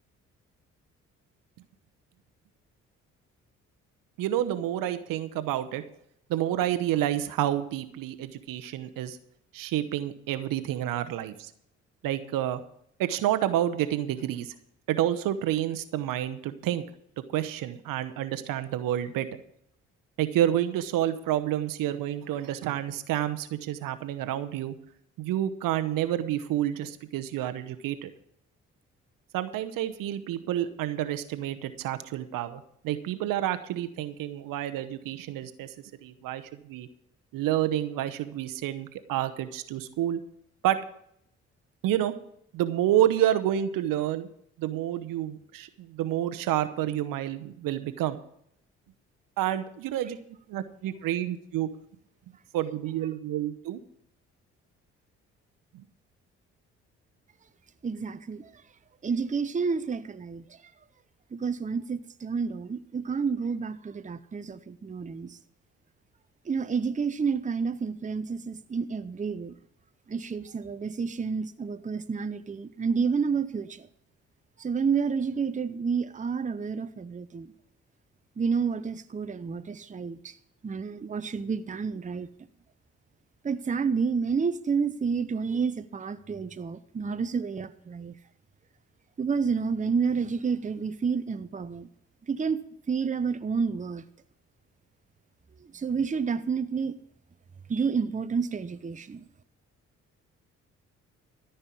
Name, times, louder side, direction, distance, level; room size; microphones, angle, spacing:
voice 1, 4.2-5.8 6.3-9.2 9.5-11.5 12.0-12.6 13.0-14.5 14.9-16.8 17.3-19.3 20.2-24.7 25.2-28.1 29.3-35.7 36.0-36.9 37.3-40.2 40.6-40.8 41.8-42.1 42.5-44.3 44.6-48.2 49.4-50.2 50.5-51.7 52.5-53.8 55.7-55.8, right 12 dB, 65° right, 0.9 m, -29 dB
voice 2, 57.8-58.5 59.0-60.4 61.3-65.4 66.5-69.5 70.1-73.9 74.6-77.5 78.4-80.3 80.6-82.3 83.4-88.1 89.2-91.9 92.3-94.0 95.7-96.9 97.7-99.2, right 5 dB, 20° right, 0.7 m, -29 dB
13.5 x 5.6 x 8.4 m
hypercardioid pair, 45°, 36 cm